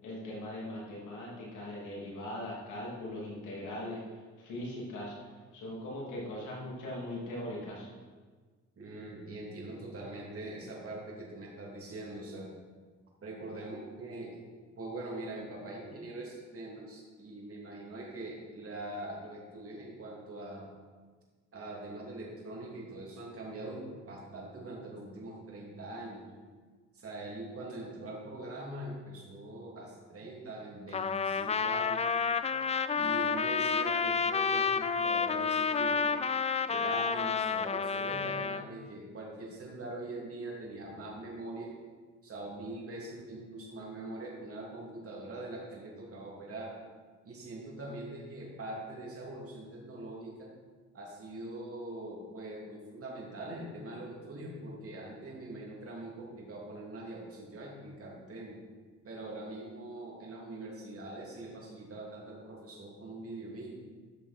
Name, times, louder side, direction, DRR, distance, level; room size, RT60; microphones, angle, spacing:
voice 1, 0.0-4.0 4.4-5.2 5.5-7.9, left 1 dB, 85° left, -4 dB, 3.0 m, -40 dB
voice 2, 8.8-12.5 13.2-14.4 14.8-20.7 21.5-26.2 26.9-32.0 32.9-36.2 36.7-41.7 42.2-46.7 47.2-50.5 50.9-58.6 59.0-63.8, right 2 dB, 50° right, -3 dB, 3.0 m, -43 dB
Trumpet, 30.9-38.6, left 5 dB, 20° left, 0.3 m, -30 dB
13.0 x 6.0 x 4.3 m, 1.4 s
cardioid pair, 90°, 30 cm